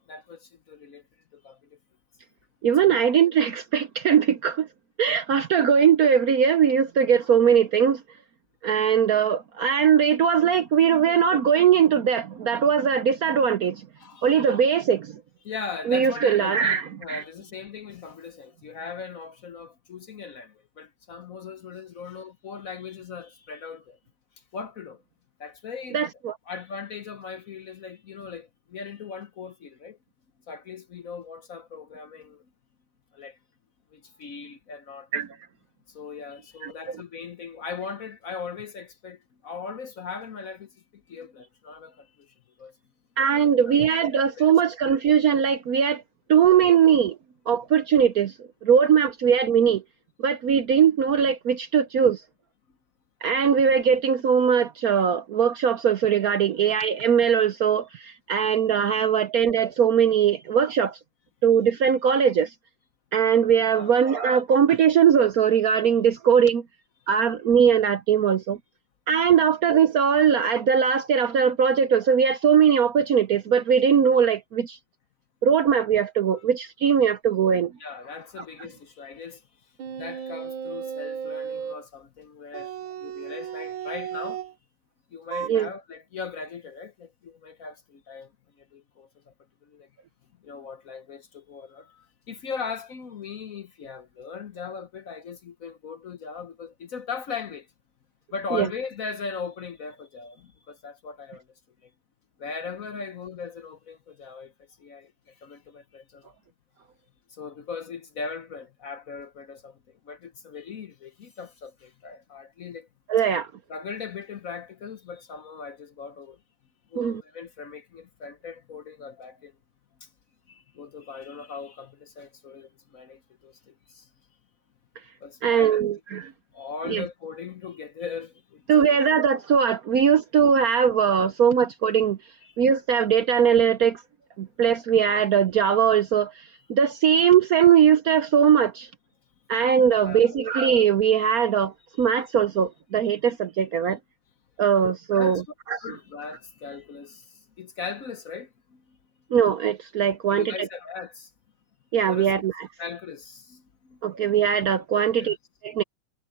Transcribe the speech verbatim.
That was into related to computer fields. It's Even I about didn't expect it because after going to every year, we used to get so many things, and uh, and it was like we were not going into depth. That was a disadvantage. Only the basics yeah, we that's used what to I told. Like learn. uh, there's the same thing with computer science. You have an option of choosing a language, but some most of the students don't know four languages are spread out there. What to do? That's why That's what. advantage of my field is like you know like we are into one core field, right? So at least we know what's our programming, like which field and not. So yeah, so that's the main thing. I wanted. I always expect. I always have in my life is to speak clear plan, should not have a confusion because And we had uh, so much confusion, like we had too many opportunities, roadmaps we had many, but we didn't know like which to choose. And we were getting so much uh, workshops also regarding A I, M L also, and I have attended so many workshops to different colleges. And we have one uh, competitions also regarding this coding, our me and our team also. And after this all, at the last year after the project also, we had so many opportunities, but we didn't know like which roadmap we have to go, which stream we have to go in. yeah, that's the biggest issue. I guess that comes through self-learning or something where you realize like right now you might Yeah. have like you are graduated, right? Like you might have still time when you're doing courses or particularly like you know what language to go or not. If you're asking me if you have learned Java a bit, I guess you can go to Java because it's a tough language. But Yeah. always there's an opening there for Java because that's what I understood. Like wherever I go, there's an opening for Java. If I see, I recommend to my friends or something. So because it's development, app development or something, but it's a very very tough subject. I hardly like Yeah. struggled a bit in practicals, but somehow I just got over. Go even from making it front end coding or back end, both of I don't know how computer science students manage with those things. Because And balancing all yes. the coding together, it's a bit. Together, that's what we used to have uh, so much coding. We used to have data analytics, plus we had uh, Java also. The same same we used to have so much, and uh, Uh, basically we had uh, maths also, the hatest subject ever. Uh, so That's what maths, calculus. It's calculus, right? no, it's like You guys quantitative. have maths. Yeah, For we us, had it's maths. calculus. Okay, we had a quantity Calculus. technique.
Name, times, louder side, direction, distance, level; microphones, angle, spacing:
voice 1, 0.1-1.0 1.3-1.6 2.9-3.0 14.0-14.3 15.4-24.0 24.5-25.0 25.4-26.0 26.5-30.0 30.5-32.4 33.1-33.4 33.9-35.1 35.9-39.2 39.4-40.7 41.1-42.3 42.6-42.7 43.4-43.7 44.1-44.5 59.1-59.3 63.7-63.9 76.3-76.4 77.8-79.4 79.9-82.7 83.0-84.4 85.1-88.3 88.7-89.1 89.7-89.9 90.4-97.7 98.3-101.4 102.4-104.5 104.8-105.1 105.4-106.2 107.4-109.8 110.0-112.9 113.7-116.4 116.9-119.5 120.0-120.1 120.5-124.1 125.2-125.8 126.1-126.2 126.5-129.0 132.4-132.5 140.0-140.4 145.1-145.4 145.8-147.3 147.6-148.8 150.3-151.3 152.0-152.4 152.8-154.0 155.0-155.3, left 5 dB, 55° left, 1.1 m, -39 dB
voice 2, 2.6-4.7 5.0-8.0 8.6-13.8 14.2-15.2 15.9-17.2 25.9-26.4 35.1-35.3 36.6-36.7 43.2-46.0 46.3-47.2 47.5-49.8 50.2-52.2 53.2-61.0 61.4-62.5 63.1-66.7 67.1-68.6 69.1-74.8 75.4-77.7 85.4-85.7 98.5-98.7 113.1-113.5 117.0-117.2 125.4-126.2 126.9-127.0 128.7-132.2 132.6-134.0 134.4-136.3 136.7-138.9 139.5-144.0 144.6-145.4 145.7-145.8 149.3-150.7 151.9-152.7 154.0-155.4 155.6-155.8, right 8 dB, 60° right, 1.0 m, -20 dB
sound 1, 79.8-81.8 82.5-84.5 85.3-85.5, right 8 dB, 90° right, 1.8 m, -34 dB
omnidirectional pair, 2.1 m